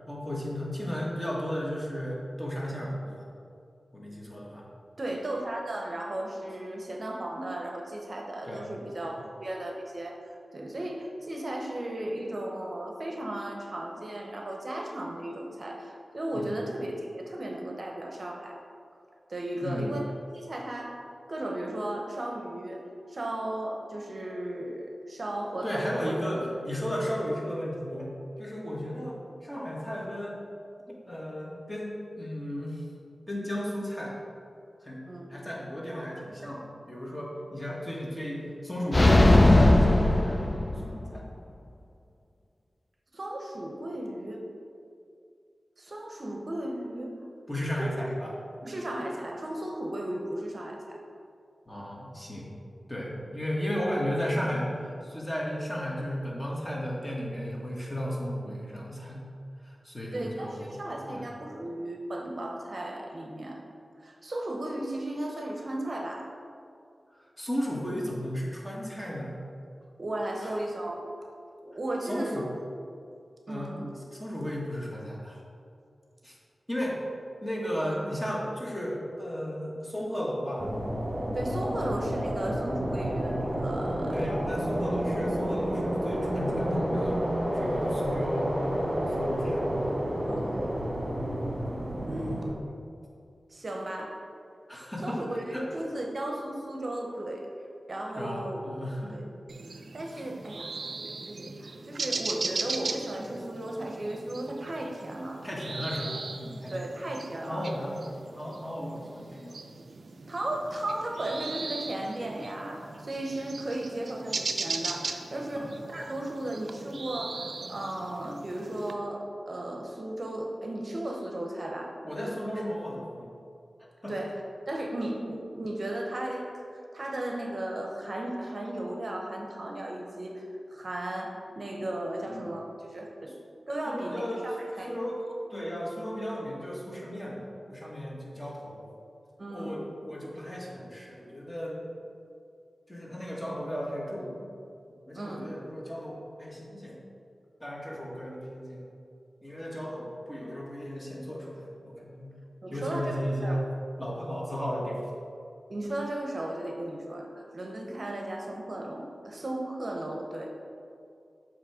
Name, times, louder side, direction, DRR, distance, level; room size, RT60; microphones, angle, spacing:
voice 1, 0.1-3.2 3.9-4.7 8.4-8.7 9.0-9.2 16.3-16.5 19.6-19.9 25.6-28.1 28.4-30.4 30.9-32.8 33.3-34.2 34.8-35.0 35.3-40.6 40.8-41.2 47.5-48.3 51.7-52.5 52.9-59.3 59.6-60.8 61.1-61.2 67.4-69.4 70.4-70.5 72.0-72.5 73.5-73.8 74.1-75.4 76.2-76.4 76.7-77.0 77.4-80.7 84.1-87.2 87.5-88.5 89.1-89.7 90.3-90.5 94.7-95.2 95.5-95.7 98.1-99.2 105.4-106.7 107.5-108.0 108.4-109.6 115.5-115.7 122.0-123.3 124.0-124.1 125.0-125.1 132.3-132.5 133.9-134.5 134.9-135.2 135.5-138.9 139.5-141.8 142.9-144.4 145.1-146.9 147.6-148.8 149.4-152.3 152.7-153.7 154.0-155.0, equal, 15° left, -4 dB, 1.5 m, -34 dB
voice 2, 5.0-18.6 19.3-26.2 35.1-35.3 43.1-44.4 45.8-47.1 47.8-48.1 48.6-51.0 60.1-63.6 64.0-66.3 70.0-71.1 71.6-72.5 73.5-73.9 77.8-78.0 81.3-84.3 90.3-91.1 91.6-91.7 92.1-92.4 93.5-94.2 95.0-97.5 97.9-98.6 99.1-99.3 99.9-105.4 106.7-107.7 110.3-122.0 124.1-124.4 124.7-133.3 133.7-135.0 139.4-139.7 145.1-145.5 152.6-153.6 155.7-160.5, right 1 dB, 55° right, 1 dB, 0.7 m, -35 dB
sound 1, 38.9-41.1, left 1 dB, 35° left, 0.4 m, -19 dB
sound 2, 80.6-92.5, equal, 30° right, 1.4 m, -30 dB
sound 3, 99.5-118.9, right 4 dB, 80° right, 0.3 m, -38 dB
7.4 x 3.0 x 4.8 m, 2.4 s
cardioid pair, 50°, 0 cm